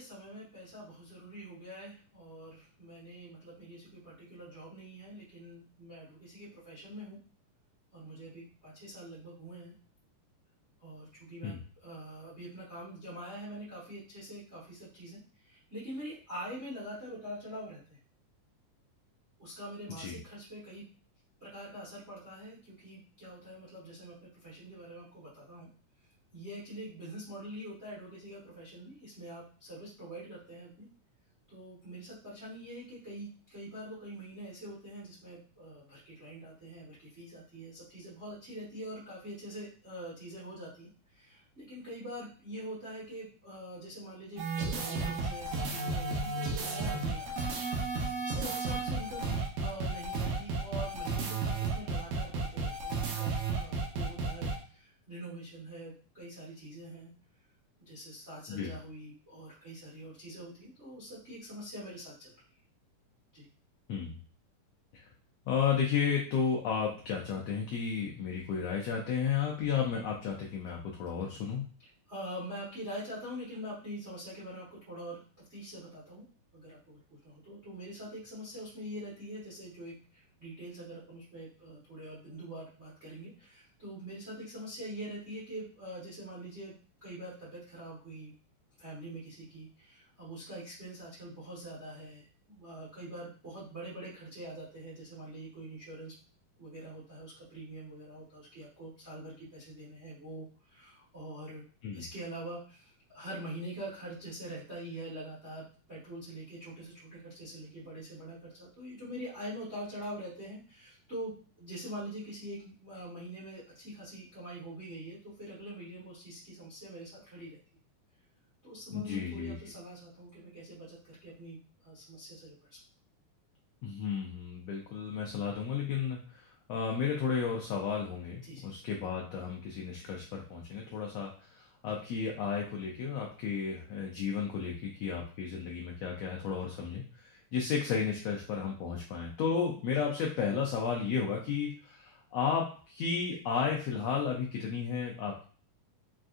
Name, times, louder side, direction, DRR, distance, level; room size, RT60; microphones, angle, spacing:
voice 1, 0.0-7.2 7.9-9.7 10.8-18.0 19.4-20.8 21.4-25.7 26.3-30.9 31.5-47.5 47.9-57.1 57.8-62.3 63.3-63.4 72.1-76.2 76.5-86.7 87.0-88.3 88.8-96.1 96.6-101.6 101.9-117.6 118.6-122.8 128.4-128.7, right 1 dB, 50° right, -8 dB, 0.7 m, -45 dB
sound 1, 44.4-54.6, right 3 dB, 75° right, 2.1 m, -33 dB
voice 2, 65.5-71.6 101.8-102.0 118.9-119.5 123.8-145.4, left 6 dB, 90° left, -1 dB, 1.4 m, -33 dB
6.4 x 2.4 x 2.5 m, 0.40 s
omnidirectional pair, 3.7 m